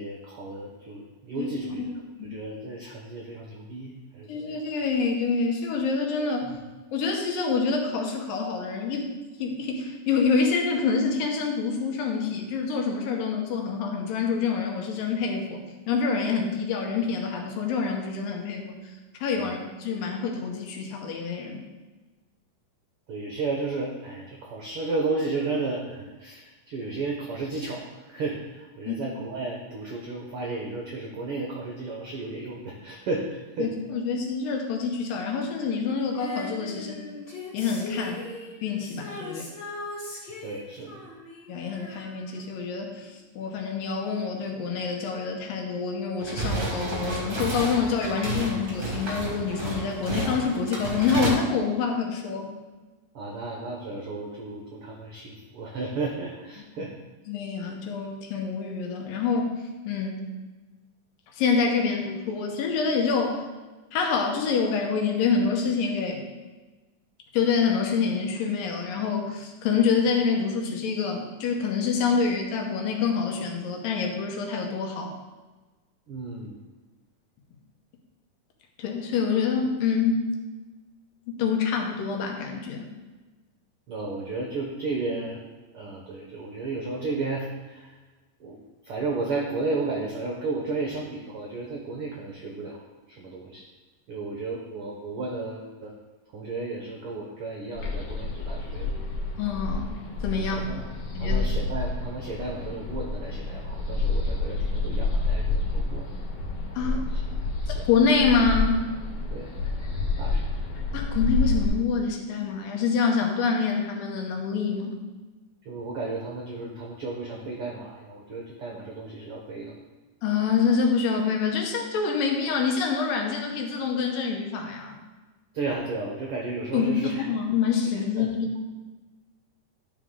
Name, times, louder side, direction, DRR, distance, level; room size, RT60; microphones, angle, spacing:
voice 1, 0.0-1.8 2.2-4.6 6.4-6.6 19.4-19.5 23.1-33.7 40.4-41.0 53.1-56.9 76.1-76.6 83.9-85.4 85.7-87.9 88.4-88.6 88.8-92.8 93.1-93.6 94.1-95.9 96.3-99.0 100.3-100.9 101.2-106.1 106.8-107.2 107.6-107.8 109.3-109.5 110.2-110.5 115.6-119.7 125.5-127.3 128.2-128.3, right 3 dB, 75° right, -1 dB, 1.2 m, -33 dB
voice 2, 1.4-1.9 2.2-2.3 4.3-6.5 6.9-9.1 9.4-18.8 19.2-21.6 28.9-29.0 33.6-37.1 37.5-38.2 38.6-39.5 41.5-52.5 57.3-59.6 59.9-60.3 61.4-63.4 63.9-66.3 67.3-75.1 78.8-80.2 81.3-82.9 99.4-99.9 100.2-100.6 101.2-101.5 106.8-107.0 107.9-108.8 110.9-115.0 120.2-125.0 126.7-128.5, left 5 dB, 85° left, 2 dB, 2.8 m, -26 dB
Female singing, 36.2-42.8 43.1-43.2, left 2 dB, 30° left, 2.5 m, -40 dB
sound 1, 46.2-51.3, right 2 dB, 40° right, 1.1 m, -31 dB
sound 2, 97.7-111.6, left 3 dB, 60° left, 1.1 m, -29 dB
12.0 x 5.1 x 3.7 m, 1.2 s
omnidirectional pair, 3.9 m